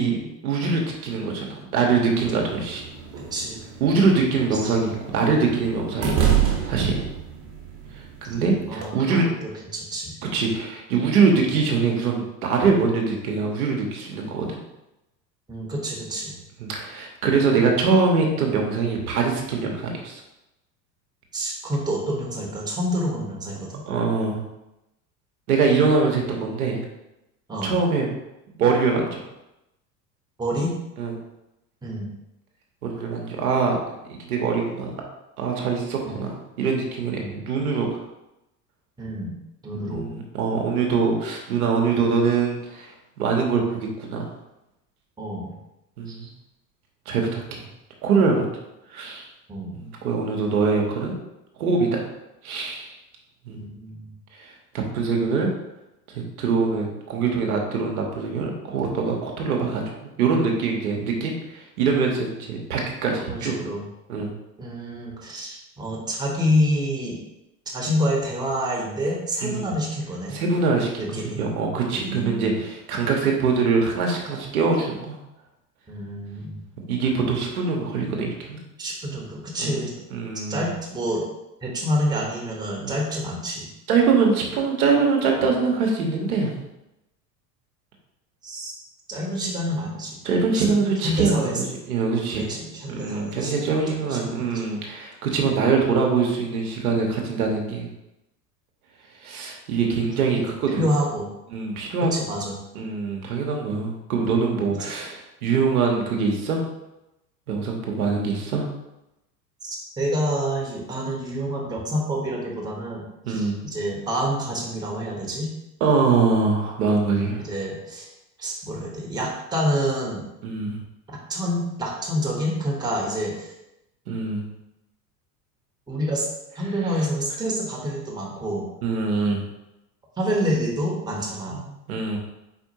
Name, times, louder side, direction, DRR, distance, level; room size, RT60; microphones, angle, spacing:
voice 1, 0.4-2.8 3.8-7.0 8.2-9.3 10.3-14.6 16.6-20.2 23.9-24.4 25.5-26.8 27.6-28.1 28.6-29.2 31.0-31.1 32.8-33.8 34.1-35.0 35.4-38.0 39.8-42.9 43.2-44.3 46.0-46.3 47.1-47.7 48.0-48.4 48.9-49.3 49.7-51.1 51.6-52.0 52.4-52.9 53.5-53.6 54.4-54.5 54.9-55.5 56.1-59.8 60.2-63.6 64.1-64.3 69.4-69.7 70.3-75.2 76.8-78.6 79.6-79.8 80.1-80.6 82.8-82.9 83.9-86.5 90.2-92.5 92.9-97.9 99.2-100.8 101.5-102.1 102.7-106.6 107.5-108.6 113.2-113.6 115.8-117.4 120.4-120.8 124.1-124.5 128.8-129.4 131.5-132.2, right 4 dB, 60° right, 1 dB, 1.0 m, -23 dB
sound 1, 2.2-8.9, right 9 dB, 40° right, 1.0 m, -28 dB
voice 2, 8.7-10.2 15.5-16.4 21.3-23.8 27.5-27.8 30.4-30.8 31.8-32.1 36.0-36.3 37.2-37.5 39.0-39.4 39.6-40.1 45.2-45.5 46.1-46.3 49.5-49.8 53.5-54.0 63.3-63.8 64.6-67.2 67.7-70.4 71.0-71.4 71.9-72.6 75.9-76.6 78.8-79.9 80.3-81.2 81.6-83.7 88.4-88.7 89.1-90.2 90.5-90.6 91.0-91.6 92.4-93.5 93.9-94.6 100.4-101.3 102.0-102.6 104.8-104.9 109.6-115.5 117.4-118.1 118.4-120.3 121.3-123.5 125.9-126.3 126.5-128.7 130.2-131.6, equal, 10° right, -2 dB, 1.0 m, -28 dB
4.3 x 4.3 x 2.8 m, 0.91 s
figure-of-eight pair, 80°, 50 cm